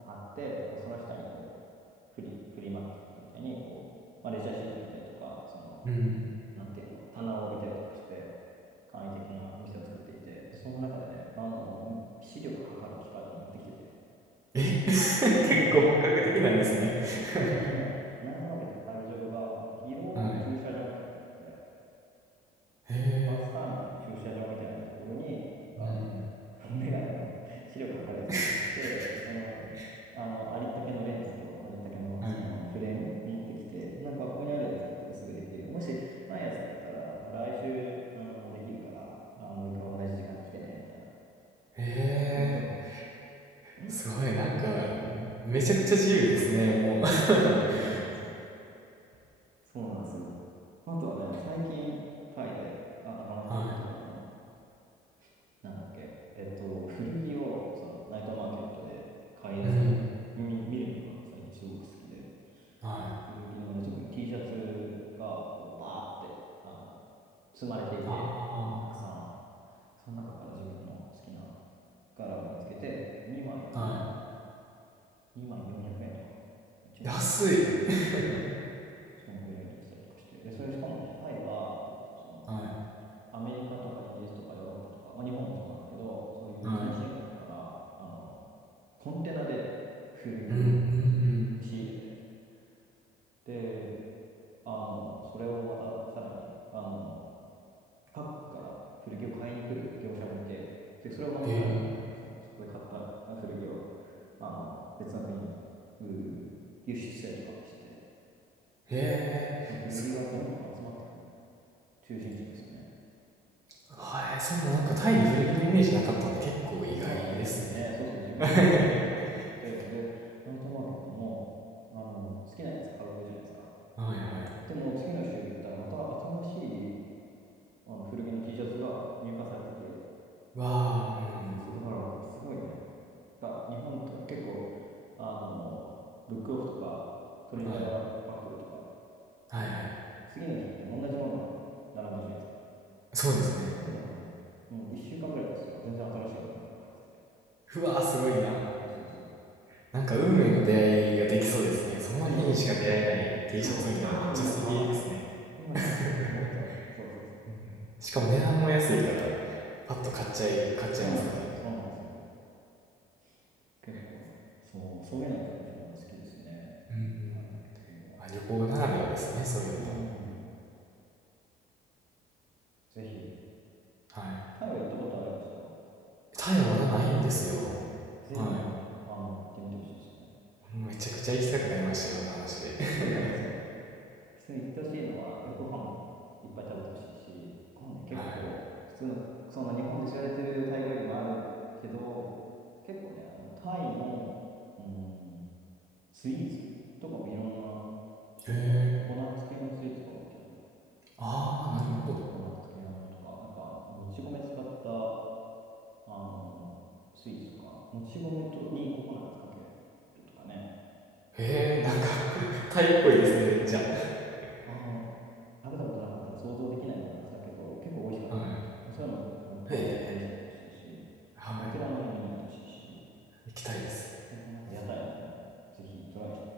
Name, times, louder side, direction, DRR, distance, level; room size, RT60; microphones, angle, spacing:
voice 1, 0.0-1.5 2.1-3.8 4.2-5.8 6.6-8.3 8.9-13.9 15.4-15.8 17.0-17.9 18.2-21.1 21.4-21.6 23.3-25.4 25.8-26.1 26.6-28.4 28.8-29.6 30.1-33.4 33.7-41.0 42.3-42.7 43.8-44.1 44.6-45.3 47.5-48.3 49.7-50.3 50.9-52.0 52.3-52.7 53.0-54.2 55.6-56.1 56.3-59.0 59.4-60.0 60.3-62.2 62.5-62.7 63.3-66.3 66.6-66.9 67.5-68.3 68.8-69.3 70.0-71.5 72.2-73.0 73.3-73.9 75.3-76.1 76.9-77.2 77.6-77.8 79.3-81.8 82.1-82.4 83.3-88.3 89.0-89.6 90.1-90.8 91.6-92.1 93.5-93.9 94.6-97.2 98.1-98.7 99.0-100.7 101.0-102.1 102.5-104.8 105.1-105.5 106.0-106.5 106.9-107.9 109.7-111.2 112.0-112.8 114.8-114.9 116.9-119.3 119.6-121.4 121.9-123.7 124.7-127.0 127.9-130.0 131.3-132.8 133.4-134.8 135.2-135.9 136.3-137.0 137.5-138.8 139.6-139.8 140.3-141.5 141.9-142.4 143.8-144.3 144.7-146.9 148.8-149.3 152.3-153.3 153.5-155.0 155.6-157.4 161.0-162.2 163.2-163.3 163.8-164.3 164.6-166.7 167.3-167.6 167.9-168.2 169.7-170.4 172.9-173.3 174.5-175.7 177.4-177.9 178.2-180.2 182.8-183.8 184.4-185.9 186.6-187.5 187.7-188.5 188.9-189.2 189.5-191.4 191.8-192.3 192.8-194.3 194.8-195.4 196.1-196.7 197.0-197.8 198.4-200.5 201.7-205.1 206.1-206.7 207.1-209.7 210.1-210.6 211.8-212.2 213.6-213.9 214.7-215.0 215.6-221.0 221.6-223.0 224.3-225.4 225.7-226.4, right 2 dB, 50° right, -3 dB, 1.3 m, -38 dB
voice 2, 5.8-6.3 14.5-17.7 20.1-20.4 22.9-23.4 25.8-26.2 28.3-29.1 29.7-29.9 32.2-32.4 41.7-42.6 42.9-43.0 43.6-48.0 53.5-53.7 59.6-60.0 62.8-63.1 68.1-68.9 73.7-74.0 77.0-78.4 82.5-82.7 86.6-86.9 90.5-91.5 101.4-101.9 108.9-110.0 113.9-117.5 118.4-119.3 124.0-124.5 130.5-131.6 137.7-137.8 139.5-139.9 143.1-143.8 147.7-148.7 149.7-154.9 155.7-156.4 158.0-161.2 166.9-167.6 168.2-170.0 174.1-174.4 176.3-177.7 178.3-178.6 180.7-183.3 188.1-188.4 198.4-199.0 201.2-202.2 211.3-214.1 218.3-218.5 219.7-220.0 221.4-221.7 223.6-224.0, right 1 dB, 20° right, -5 dB, 1.1 m, -28 dB
8.5 x 5.3 x 3.2 m, 2.7 s
cardioid pair, 110°, 17 cm